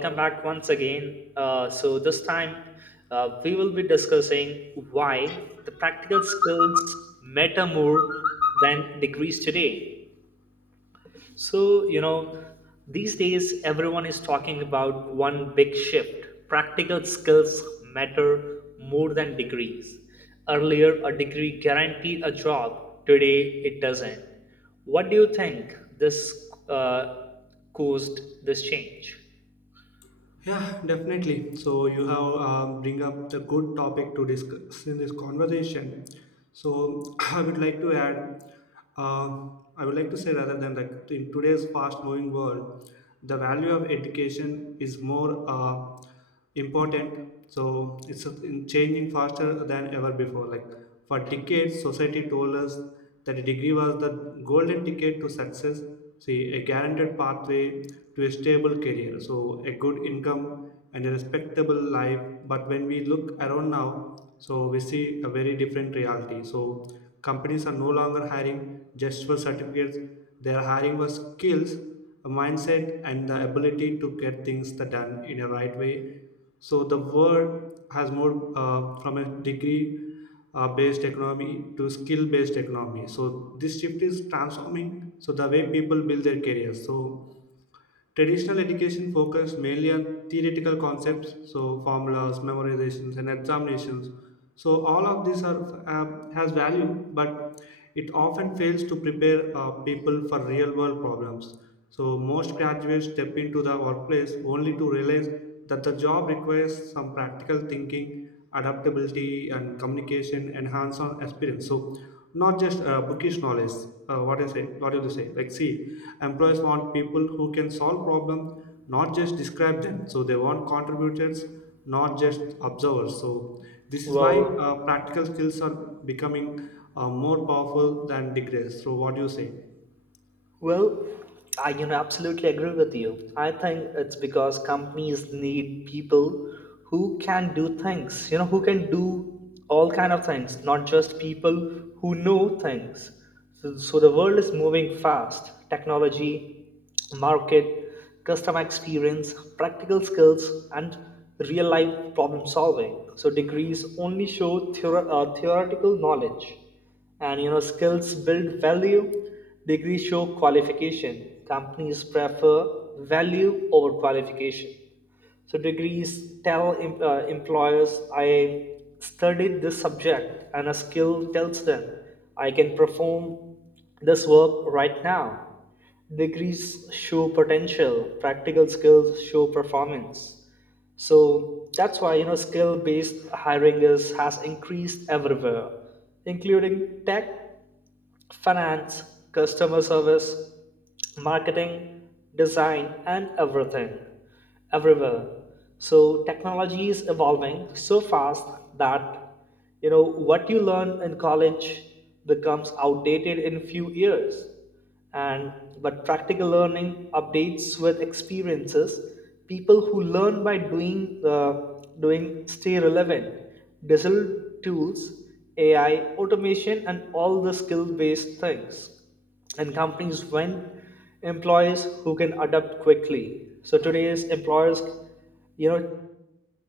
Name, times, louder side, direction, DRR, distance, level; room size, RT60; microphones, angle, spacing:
voice 1, 0.0-2.6 3.1-4.6 4.9-5.4 5.8-6.7 7.3-8.0 8.6-9.8 11.4-12.3 12.9-16.1 16.5-18.4 18.8-19.9 20.5-22.7 23.1-24.2 24.9-25.6 26.0-26.3 26.7-27.1 27.7-28.1 28.4-29.2 124.1-124.5 130.6-131.0 131.5-136.3 136.9-139.2 139.7-141.6 142.0-143.1 143.6-145.4 145.7-146.4 147.0-147.7 148.3-149.3 149.6-151.0 151.4-156.5 157.2-159.1 159.7-161.2 161.5-162.7 163.0-164.7 165.5-166.2 166.4-168.6 169.0-170.3 170.5-171.9 172.4-173.3 174.0-175.4 176.1-180.3 181.0-181.5 181.7-185.7 186.3-186.8 187.1-187.3 188.4-189.0 189.3-190.3 191.2-191.8 192.3-194.0 194.7-195.3 195.8-198.4 198.7-199.1 199.8-201.8 202.3-204.4 205.1-205.5 205.8-209.0 209.5-211.6 212.0-213.3 213.8-214.3 214.6-215.1 215.6-218.9 219.5-220.6 221.2-223.3 223.7-224.8 225.6-225.9, right 1 dB, 10° right, 7 dB, 1.8 m, -23 dB
voice 2, 6.1-6.9 7.9-8.8 30.4-35.9 36.6-38.2 39.0-39.3 39.8-42.7 43.2-45.8 46.5-47.1 47.6-50.6 51.1-52.7 53.3-55.8 56.3-57.7 58.2-60.5 60.9-64.0 64.5-66.8 67.2-68.6 68.9-69.9 70.4-71.7 72.2-76.0 76.6-77.5 77.9-79.9 80.5-84.9 85.3-87.1 88.2-94.1 94.6-97.3 97.7-101.5 102.0-105.3 105.7-108.1 108.5-111.8 112.3-113.8 114.1-118.4 118.9-121.4 121.9-123.4 123.9-125.8 126.0-126.5 126.9-129.5, left 2 dB, 90° left, 11 dB, 3.3 m, -26 dB
30.0 x 19.0 x 9.7 m, 0.87 s
head